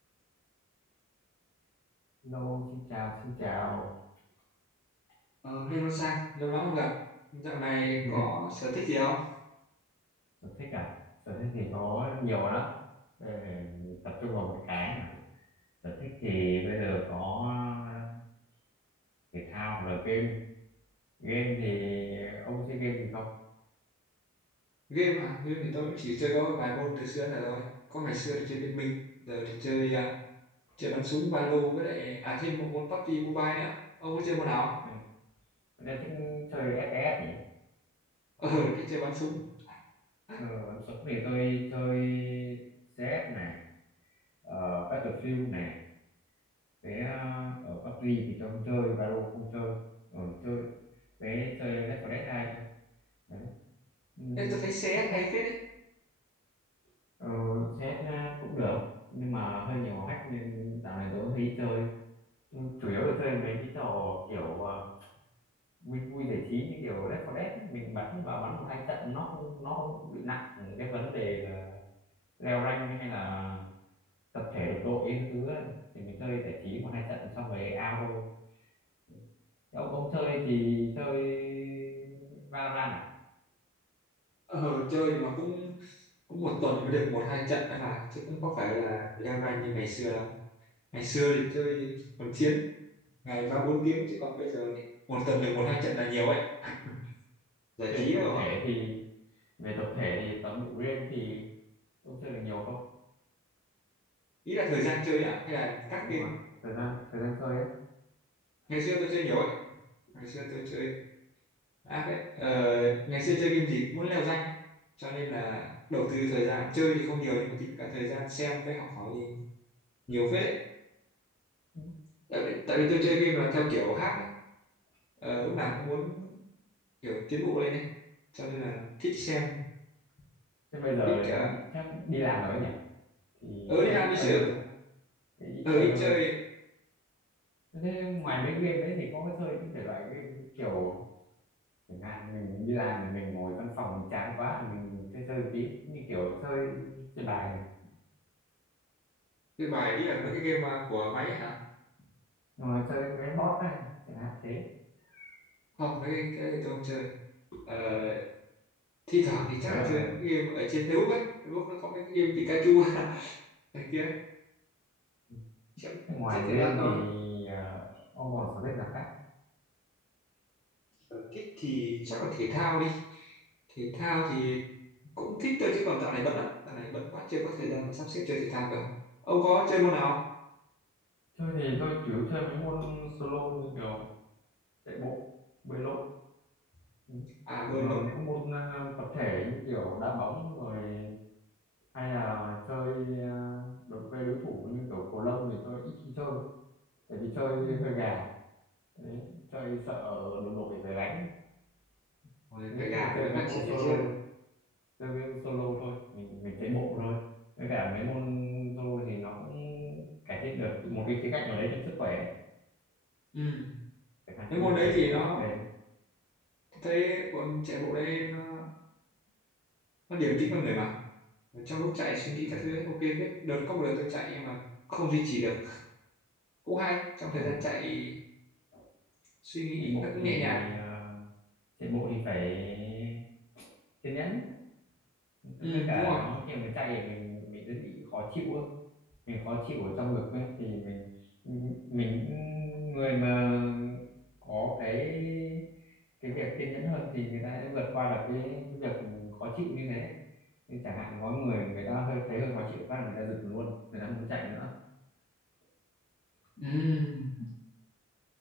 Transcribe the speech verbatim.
Hello, xin chào, xin chào. Ờ, Hello Sang, lâu lắm không gặp. Dạo này có sở thích gì không? Sở thích à? Sở thích thì có nhiều lắm. Ờ, tập trung vào một cái à. Sở thích thì bây giờ có thể thao hoặc là game. Game thì ông chơi game gì không? Game à? Game thì tôi cũng chỉ chơi có vài môn từ xưa là rồi. Có ngày xưa thì chơi Liên Minh, giờ thì chơi à, chơi bắn súng Valo với lại à thêm một môn pắp gi Mobile nữa. Ông có chơi môn nào? Ừ. Nên thích chơi ép pê ét nhỉ? Ờ, cái chơi bắn súng. Ờ, sở thích thì tôi chơi xê ét này, uh, Battlefield này. Cái uh, ở pắp gi thì tôi không chơi, Valo không chơi. Ở chơi cái chơi Left four Dead hai thôi. Đấy. Ừ. Thế tôi thấy xê ét hay phết đấy. Ờ, xét uh, cũng được nhưng mà hơi nhiều hack nên dạo này tôi không thấy chơi. Ừ, chủ yếu là chơi mấy cái trò kiểu uh, vui vui giải trí như kiểu Left four Dead ấy. Mình bắn vào bắn một hai trận nó không nó không bị nặng cái vấn đề là leo rank hay là tập thể đội đội cái thứ ấy. Thì mình chơi giải trí một hai trận xong rồi out thôi. Thế ông ông chơi thì chơi Valorant à? Ờ, chơi mà cũng cũng một tuần mới được một hai trận đã là chứ cũng không phải là leo rank như ngày xưa đâu. Ngày xưa thì chơi còn chiến ngày ba bốn tiếng chứ còn bây giờ thì một tuần được một hai trận là nhiều ấy. Giải Về trí tập rồi. thể thì về tập thể thì tổng bộ game thì ông chơi được nhiều không? Ý là thời gian chơi à hay là các Đúng game? rồi, thời gian thời gian chơi ấy. Ngày xưa tôi chơi nhiều ấy. Ngày xưa tôi chơi ác ấy. Ờ, ngày xưa chơi game gì cũng muốn leo danh, cho nên là đầu tư thời gian chơi thì không nhiều nhưng mà tính cả thời gian xem với học hỏi thì nhiều phết đấy. Tại vì, tại vì tôi chơi game là theo kiểu hack ấy. Ờ, lúc nào cũng muốn kiểu tiến bộ lên ấy, cho nên là thích xem, Thế bây thích giờ cả. chắc đi làm rồi nhỉ? Thì Ở đi làm đi chắc chơi sửa. thì ít Ở chơi đi hơn. chơi. Thế ngoài mấy game đấy thì có cái chơi những thể loại game kiểu chẳng hạn mình đi làm thì mình ngồi văn phòng mình chán quá thì mình chơi chơi tí như kiểu chơi chơi bài này. Cái bài đi là mấy cái game à, của máy hả? Rồi chơi cái bot này chẳng hạn thế. Không, cái cái tôi không chơi. Ờ, thi thoảng thì chắc là chơi Ờ, những game ở trên Facebook ấy. Facebook nó có cái game Pikachu này kia xem ngoài xem thời gian game thôi. thì ờ, ông còn sở thích nào khác? Sở thích thì chắc là thể thao đi. Thể thao thì cũng thích thôi chứ còn dạo này bận lắm, dạo này bận quá chưa có thời gian để sắp xếp chơi thể thao cả. Ông có chơi môn nào? Chơi thì tôi chủ yếu chơi mấy môn solo như kiểu chạy bộ, bơi lội. Ừ. À, bơi Còn lội. mấy cái môn ờ, tập thể như kiểu đá bóng rồi hay là chơi ờ, đối với đối thủ như kiểu cầu lông thì tôi ít khi chơi tại vì chơi hơi gà. Đấy, chơi sợ đồng đội phải đánh. Rồi cái Thế là gà chơi với mấy phát môn triển này solo, chưa? chơi game solo thôi, mình mình chạy bộ thôi. Với cả mấy môn solo thì nó cũng cải thiện được một cái khía cạnh nào đấy trong sức khỏe, Ừ. chẳng hạn Cái như môn đấy thì chạy nó để thấy bọn chạy bộ đây nó, nó điểm tĩnh con người mà. Trong lúc chạy suy nghĩ các thứ ấy, ok biết đợt có một đợt tôi chạy nhưng mà không duy trì được, cũng hay trong thời gian ờ, chạy suy chạy nghĩ nó bộ cứ nhẹ thì nhàng. ờ, chạy bộ thì phải kiên nhẫn. Ừ, Với đúng cả rồi. nó khi mà chạy thì mình mình sẽ bị khó chịu ấy. Mình khó chịu ở trong ngực ấy, thì mình mình người mà có cái cái việc kiên nhẫn hơn thì người ta sẽ vượt qua được cái việc khó chịu như thế. Nhưng chẳng hạn có người người ta hơi thấy hơi khó chịu phát người ta dừng luôn, người ta không muốn chạy nữa. Ừ.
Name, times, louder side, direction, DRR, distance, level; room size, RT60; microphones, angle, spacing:
voice 1, 2.2-3.9 8.0-8.3 10.6-10.9 11.3-12.7 13.2-15.1 15.8-18.2 19.3-20.4 21.2-23.3 34.8-35.0 35.8-37.4 40.3-42.6 43.0-43.6 44.4-45.7 46.8-49.7 50.1-50.7 51.2-52.6 53.3-53.5 54.2-54.7 55.1-55.2 57.2-58.8 59.1-61.9 62.5-64.8 65.8-71.8 72.4-73.7 74.3-78.2 79.1-79.2 79.7-83.0 97.9-99.0 99.6-101.4 102.0-102.8 106.0-106.3 106.6-107.7 121.7-121.9 122.8-123.2 125.6-125.8 130.7-132.7 133.4-134.6 135.4-136.2 137.7-141.0 141.9-147.6 150.2-150.3 152.6-154.7 155.1-155.3 157.5-157.6 159.7-160.2 165.3-165.4 166.1-169.0 181.4-184.1 184.9-185.2 185.6-186.0 187.1-187.3 187.7-191.2 191.9-196.4 197.1-198.2 199.0-201.3 202.7-204.1 205.0-207.2 207.6-212.3 214.4-215.0 215.4-215.6 222.5-222.8 227.3-227.6 228.7-228.8 229.8-231.2 231.8-233.2 233.6-233.7 234.0-234.6 235.4-238.7 239.3-241.0 241.4-244.0 244.4-245.7 246.2-250.1 250.7-254.7 257.4-257.5, equal, 65° left, -9 dB, 0.8 m, -34 dB
voice 2, 5.4-7.0 7.3-9.2 24.9-27.6 27.9-29.0 29.3-30.1 30.8-33.7 34.0-34.7 38.4-39.7 40.3-40.4 54.4-55.5 84.5-85.9 86.3-90.3 90.9-92.6 93.2-94.8 95.1-97.0 97.8-98.4 104.5-106.3 108.7-109.5 110.1-110.9 111.8-114.5 115.0-119.4 120.1-120.6 122.3-124.3 125.2-126.4 127.0-127.8 128.3-129.6 131.2-131.5 133.7-134.5 135.6-136.4 138.3-138.4 149.6-151.5 155.8-157.1 157.7-158.2 159.1-163.4 163.7-164.1 165.8-166.0 166.3-167.0 171.1-173.4 173.8-174.6 175.2-178.9 179.3-180.2 187.5-188.0 197.6-197.8 202.5-204.0 213.3-213.7 214.5-215.5 216.7-218.7 220.1-220.9 221.5-224.6 224.9-225.8 226.7-228.2 229.4-230.7 235.6-236.2 256.6-257.4, left 1 dB, 30° left, -8 dB, 0.5 m, -31 dB
4.5 x 2.1 x 2.3 m, 0.83 s
head